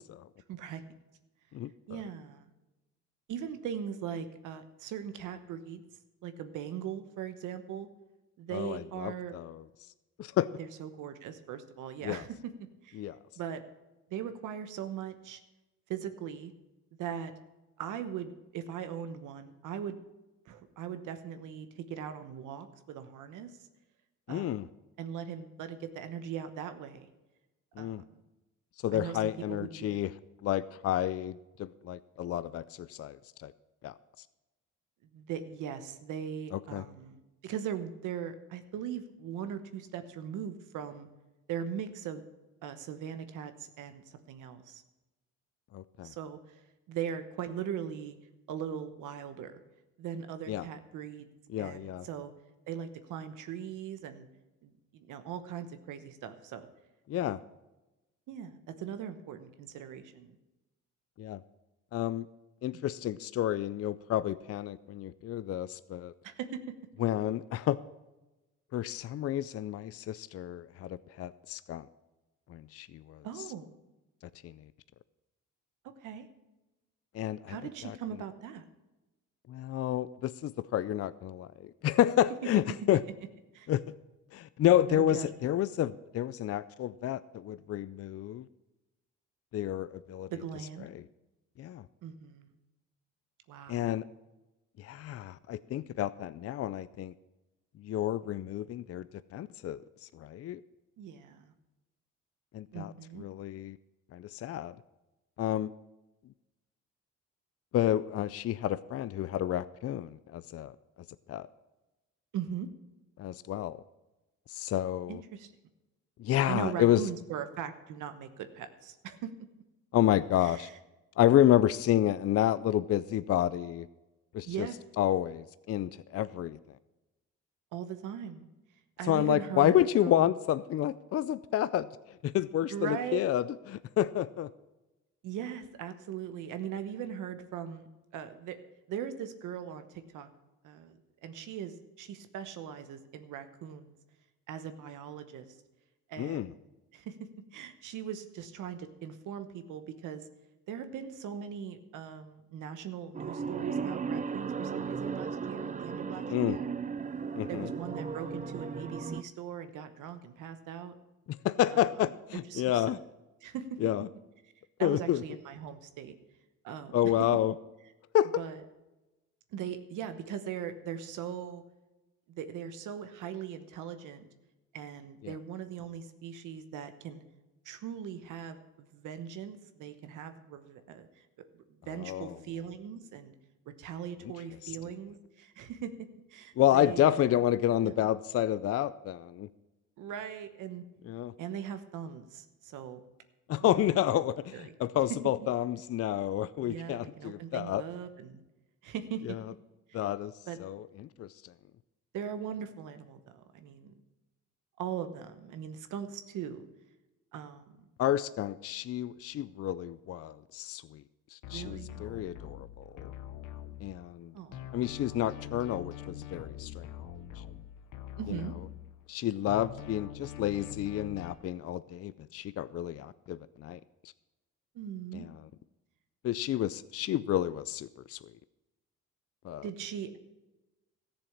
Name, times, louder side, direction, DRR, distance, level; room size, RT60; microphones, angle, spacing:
voice 1, 0.5-0.8 1.9-2.5 3.3-5.8 6.2-7.9 8.4-9.4 10.6-12.5 12.8-13.0 13.4-13.6 14.1-15.4 15.9-16.5 17.0-17.3 17.8-20.0 20.5-23.5 24.3-24.7 25.0-27.1 27.8-28.1 28.9-30.0 35.1-41.1 41.5-42.3 42.6-44.8 46.0-48.2 48.5-49.6 50.0-51.3 51.6-52.3 52.7-54.3 54.6-56.7 57.2-57.4 58.3-60.4 62.7-62.8 66.2-66.6 73.2-73.7 76.0-76.3 77.5-78.6 83.5-83.7 84.9-85.5 90.3-90.9 92.0-92.5 93.5-93.9 101.0-101.5 102.7-103.3 112.3-112.7 115.1-115.5 116.5-119.3 120.4-120.8 124.4-124.8 127.7-128.5 129.0-129.8 130.0-130.3 132.7-133.2 135.2-137.9 138.1-138.6 138.9-140.3 140.6-144.0 144.5-145.5 146.1-146.6 146.9-147.1 147.5-150.3 150.7-156.7 157.5-160.9 161.7-162.0 162.5-163.0 163.4-163.8 164.8-166.1 166.6-167.2 168.4-168.6 169.5-171.6 172.3-174.3 174.7-177.2 177.6-181.2 181.9-183.3 183.8-185.9 186.3-187.4 187.8-187.9 190.0-190.8 191.4-193.0 193.6-194.0 194.5-194.7 196.6-198.4 198.8-199.2 199.9-200.0 200.5-200.6 202.1-203.9 204.8-206.7 207.3-207.9 211.5-212.1 214.3-214.7 218.2-218.6 224.7-225.3 229.6-230.2, right 9 dB, 85° right, 10 dB, 1.1 m, -40 dB
voice 2, 8.5-9.6 10.2-10.5 12.0-12.2 13.0-13.2 24.3-24.6 27.8-28.0 28.8-30.1 30.4-33.5 33.8-33.9 36.5-36.8 45.7-46.1 50.5-50.6 51.5-52.1 57.1-57.4 61.2-61.4 61.9-62.3 62.6-66.1 67.0-67.8 68.7-71.9 72.5-73.2 74.4-74.5 77.1-77.6 77.8-77.9 79.5-83.0 83.7-83.8 84.3-88.5 89.5-90.3 91.6-91.8 93.7-94.0 94.8-97.1 97.8-99.1 99.3-99.8 100.1-100.6 102.5-103.8 104.1-104.7 105.4-105.7 107.7-110.7 111.3-111.5 113.2-113.8 114.5-115.2 116.2-117.0 119.9-120.7 121.2-123.9 124.3-124.7 125.0-126.6 129.1-131.9 132.2-134.5 146.2-146.5 156.3-156.6 157.3-157.7 161.3-163.0 163.8-164.1 164.8-165.2 166.9-167.5 168.1-168.3 175.2-175.3 182.0-182.3 186.6-189.5 191.1-191.3 193.5-197.8 199.3-199.4 199.9-200.3 200.6-201.3 208.0-211.0 211.3-213.1 213.8-214.3 214.7-216.9 218.3-218.4 219.1-223.8 225.1-225.3 226.2-228.2 229.4-229.7, left 12 dB, 50° left, 16 dB, 0.4 m, -30 dB
sound 1, 153.1-159.2, right 6 dB, 25° right, 0.5 m, -36 dB
sound 2, 211.4-214.2 214.5-219.2 219.5-221.3, left 11 dB, 90° left, 0.8 m, -44 dB
13.5 x 7.1 x 7.2 m, 1.0 s
cardioid pair, 90°, 30 cm